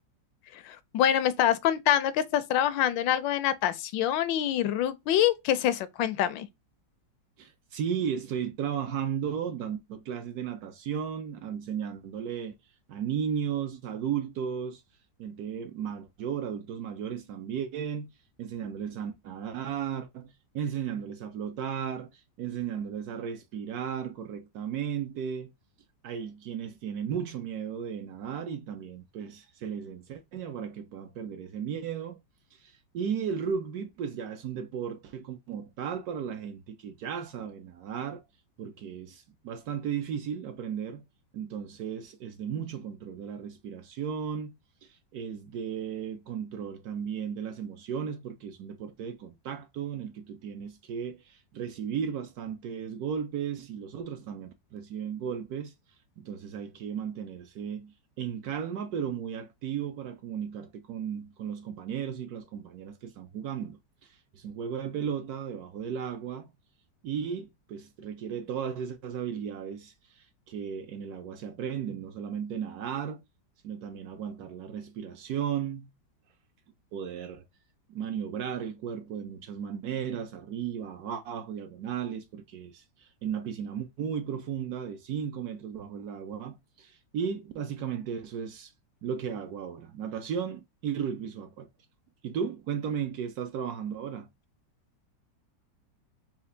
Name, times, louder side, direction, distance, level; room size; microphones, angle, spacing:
voice 1, 0.5-6.5, left 11 dB, 85° left, 1.3 m, -26 dB
voice 2, 7.4-12.6 12.9-14.8 15.2-18.1 18.4-25.5 26.0-32.2 32.5-38.2 38.6-41.0 41.3-44.5 44.8-55.7 56.2-66.5 67.0-73.2 73.6-75.9 76.9-77.4 77.9-88.7 89.0-91.7 92.2-94.3, right 8 dB, 70° right, 1.0 m, -35 dB
4.4 x 2.4 x 3.7 m
omnidirectional pair, 2.0 m